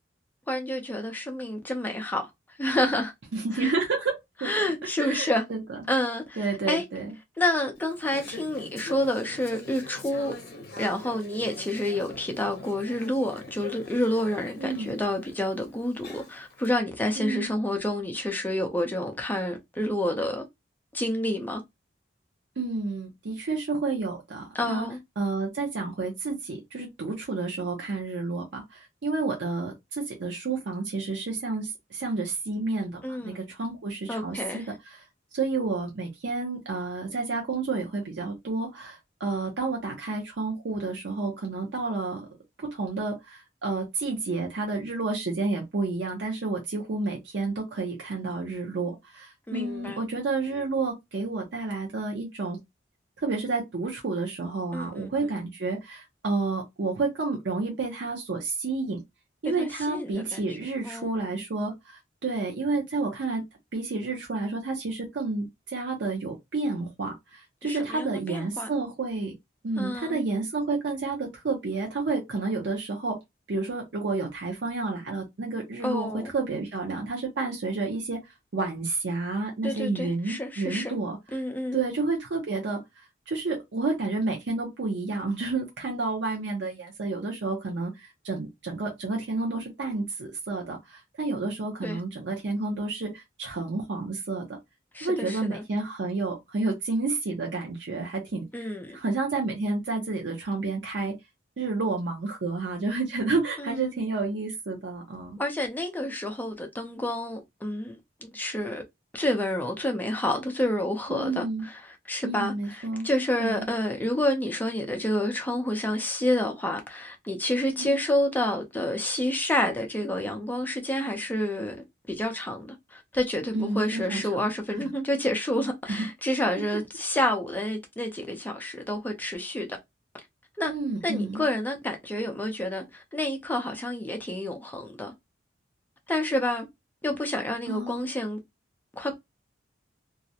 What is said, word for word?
突然就觉得生命真美好。是不是？是的，嗯，对对哎，对。那刚才听你说的是日出，然后你也其实有提到过日落，就日日落让人感觉嗯。到比较地孤独。不知道你在现实嗯。生活中，你确实有过这种看日落的经历吗？嗯，的确是会有的。那，哦。呃，再讲回自己就是独处的时候看日落吧。因为我的自己的书房其实是向西向着西面的嘛，那个嗯窗户是朝西，OK。的。所以我每天，呃，在家工作也会比较多。呃，当我打开窗户的时候，可能到了不同的，呃，季节，它的日落时间也不一样，但是我几乎每天都可以看到日落。嗯，我明白。觉得日落给我带来的一种特别是在独处的时候啊，我会嗯嗯嗯。感觉，呃，我会更容易被它所吸引。因为被它吸它比引的感觉，起日出来哦。说对，因为在我看来，比起日出来说，它其实更加地有变化。就是它的什么样的变化？颜色会嗯，它的嗯。颜色会更加地特别。它会可能有的时候，比如说如果有台风要来了，那个日落会哦。特别漂亮，它是伴随着一些晚霞，那些对对对，云是是是，云朵。嗯嗯。对，就会特别地就是我会感觉每天都不一样，就是看到外面的颜色，有的时候可能整整个整个天空都是淡紫色的，但有的时候可对。能整个天空都是橙黄色的。就是会觉得的是的。每天很有很有惊喜的感觉，还挺嗯。很像在每天在自己的窗边开日落盲盒哈，就会觉得还是嗯。挺有意思的，嗯。而且那个时候的灯光，嗯，是最温柔、最美好的、最柔和的，嗯，嗯，是吧？没错，就是，对。呃，如果你说你的这个窗户向西的话，你其实接嗯。收到的西晒的这个阳光时间还是比较长的。它绝对不嗯，会非是十五二常长。十分钟就结束了，至少是下午的那那几个小时都会持续的。那嗯那你个嗯。人的感觉有没有觉得那一刻好像也挺永恒的？但是吧，又不想让那个光哦。线快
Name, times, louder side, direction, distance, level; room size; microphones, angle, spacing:
voice 1, 0.5-2.2 2.6-3.1 3.5-3.7 4.4-5.4 5.9-6.8 7.4-10.3 10.8-20.4 20.9-21.6 24.5-25.0 33.0-33.4 34.1-34.7 49.5-50.0 54.7-55.1 59.6-60.6 60.8-61.1 67.6-68.7 69.8-70.2 75.8-76.3 79.6-80.9 81.3-81.8 91.8-92.0 94.9-95.6 98.5-99.0 103.6-103.9 105.4-108.8 109.1-111.8 112.1-121.8 122.1-129.7 130.6-130.7 131.0-135.1 136.1-136.7 137.0-138.4 138.9-139.1, left 1 dB, 10° left, 0.4 m, -29 dB
voice 2, 3.3-4.5 5.0-5.8 6.4-7.1 14.6-15.0 17.2-17.5 22.6-24.9 25.2-35.0 35.3-42.3 42.6-52.6 53.2-59.0 59.4-63.4 63.7-69.3 69.6-73.2 73.5-81.2 81.7-82.8 83.3-94.6 95.0-101.2 101.6-105.4 111.1-111.7 112.2-113.1 113.4-113.7 117.8-117.9 123.5-124.9 125.9-126.0 130.7-131.4 137.7-138.1, right 3 dB, 80° right, 0.6 m, -30 dB
Conversation / Chatter, 7.8-16.7, left 3 dB, 55° left, 0.6 m, -44 dB
2.4 x 2.0 x 2.7 m
head